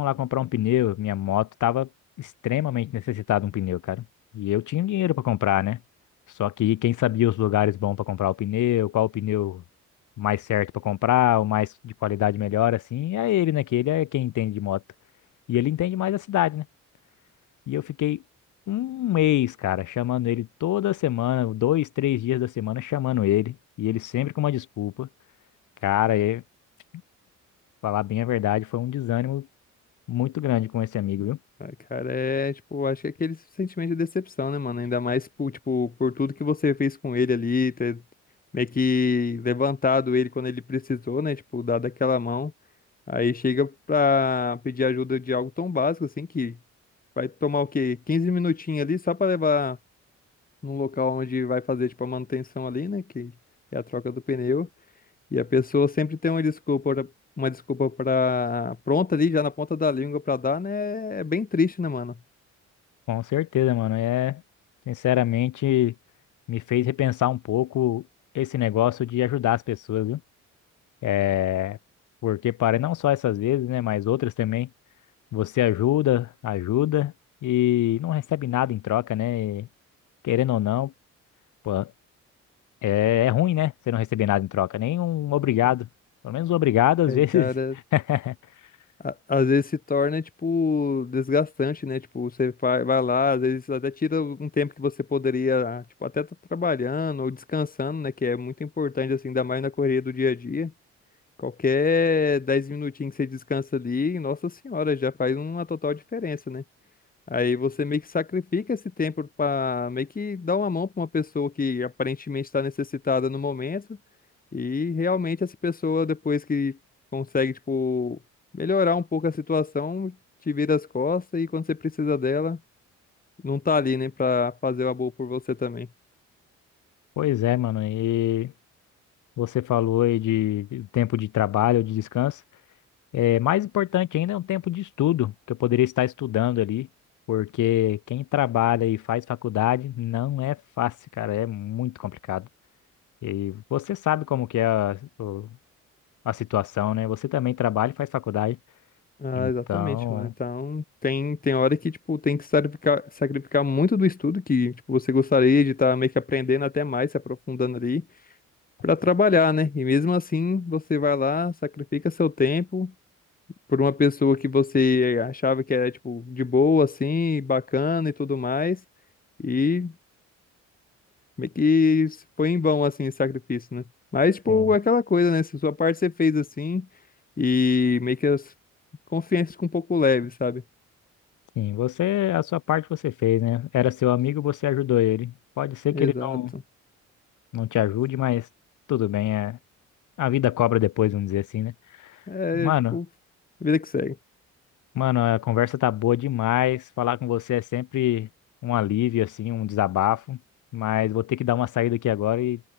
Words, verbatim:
lá comprar um pneu. Minha moto tava extremamente necessitada de um pneu, cara. E eu tinha dinheiro pra comprar, né? Só que quem sabia os lugares bons pra comprar o pneu, qual o pneu mais certo pra comprar, o mais de qualidade melhor, assim, é ele, né? Que ele é quem entende de moto. E ele entende mais a cidade, né? E eu fiquei um mês, cara, chamando ele toda semana, dois, três dias da semana, chamando ele. E ele sempre com uma desculpa. Cara, é, falar bem a verdade, foi um desânimo muito grande com esse amigo, viu? Ah, cara, é, tipo, acho que é aquele sentimento de decepção, né, mano? Ainda mais, por, tipo, por tudo que você fez com ele ali, ter meio que levantado ele quando ele precisou, né? Tipo, dado aquela mão. Aí chega pra pedir ajuda de algo tão básico, assim, que vai tomar o quê? quinze minutinhos ali só pra levar num local onde vai fazer, tipo, a manutenção ali, né? Que é a troca do pneu. E a pessoa sempre tem uma desculpa, pra- uma desculpa para pronta ali, já na ponta da língua pra dar, né? É bem triste, né, mano? Com certeza, mano. É, sinceramente, me fez repensar um pouco esse negócio de ajudar as pessoas, viu? É, porque para não só essas vezes, né, mas outras também, você ajuda, ajuda e não recebe nada em troca, né? E, querendo ou não, pô, é, é ruim, né? Você não receber nada em troca, nem um obrigado. Pelo menos o obrigado, às É, vezes. cara, a- às vezes se torna, tipo, desgastante, né? Tipo, você vai, vai lá, às vezes até tira um tempo que você poderia, tipo, até estar trabalhando ou descansando, né? Que é muito importante, assim, ainda mais na correria do dia a dia. Qualquer dez minutinhos que você descansa ali, nossa senhora, já faz uma total diferença, né? Aí você meio que sacrifica esse tempo para meio que dar uma mão para uma pessoa que aparentemente está necessitada no momento e realmente essa pessoa depois que consegue, tipo, melhorar um pouco a situação, te vira as costas e quando você precisa dela, não tá ali, né, para fazer o boa por você também. Pois é, mano. E você falou aí de de tempo de trabalho, de descanso. É, mais importante ainda é um tempo de estudo, que eu poderia estar estudando ali, porque quem trabalha e faz faculdade não é fácil, cara, é muito complicado. E você sabe como que é a, o- a situação, né? Você também trabalha e faz faculdade, Ah, exatamente, mano. então, Então, tem, tem hora que, tipo, tem que sacrificar, sacrificar muito do estudo que, tipo, você gostaria de estar meio que aprendendo até mais, se aprofundando ali. Para trabalhar, né? E mesmo assim, você vai lá, sacrifica seu tempo por uma pessoa que você achava que era, tipo, de boa, assim, bacana e tudo mais, e meio que foi em vão, assim, esse sacrifício, né? Mas, tipo, é sim, aquela coisa, né? Se sua parte você fez assim, e meio que as consciências ficam um pouco leves, sabe? sim, você, a sua parte você fez, né? Era seu amigo, você ajudou ele. Pode ser que ele não, Exato. não te ajude, mas tudo bem, é, a vida cobra depois, vamos dizer assim, né? É, Mano, tipo, vida que segue. Mano, a conversa tá boa demais. Falar com você é sempre um alívio, assim, um desabafo. Mas vou ter que dar uma saída aqui agora e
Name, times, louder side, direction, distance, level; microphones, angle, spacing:
voice 1, 0.0-1.9 2.2-4.0 4.3-5.8 6.4-9.6 10.2-14.8 15.5-16.7 17.7-18.2 18.7-25.1 25.8-26.4 27.8-29.5 30.1-31.4 63.1-64.4 64.9-65.9 66.5-68.0 68.3-70.2 71.0-71.8 72.2-74.7 75.3-77.1 77.4-79.7 80.2-80.9 81.6-81.9 82.8-85.9 86.2-87.5 87.9-88.3 127.2-128.5 129.4-132.4 133.1-136.9 137.3-142.5 143.2-145.5 146.3-148.6 149.3-150.3 174.5-174.6 181.6-186.5 187.5-188.5 188.9-189.6 190.2-191.7 192.0-192.1 192.5-193.0 194.9-198.3 198.6-200.4 200.7-202.6, left 13 dB, 80° left, 5.7 m, -24 dB
voice 2, 31.6-38.0 38.5-42.5 43.1-46.6 47.2-49.8 50.6-53.3 53.7-54.7 55.3-57.1 57.4-62.1 87.1-87.7 89.0-100.7 101.4-106.6 107.3-113.8 114.5-116.8 117.1-118.2 118.5-120.1 120.5-122.6 123.4-125.9 149.2-158.0 158.8-162.9 163.7-168.8 169.4-169.9 171.4-173.8 174.1-176.9 177.4-178.5 179.1-180.6 185.9-186.4 192.3-193.0 193.6-194.2, left 5 dB, 30° left, 2.5 m, -25 dB
cardioid pair, 90°, 30 cm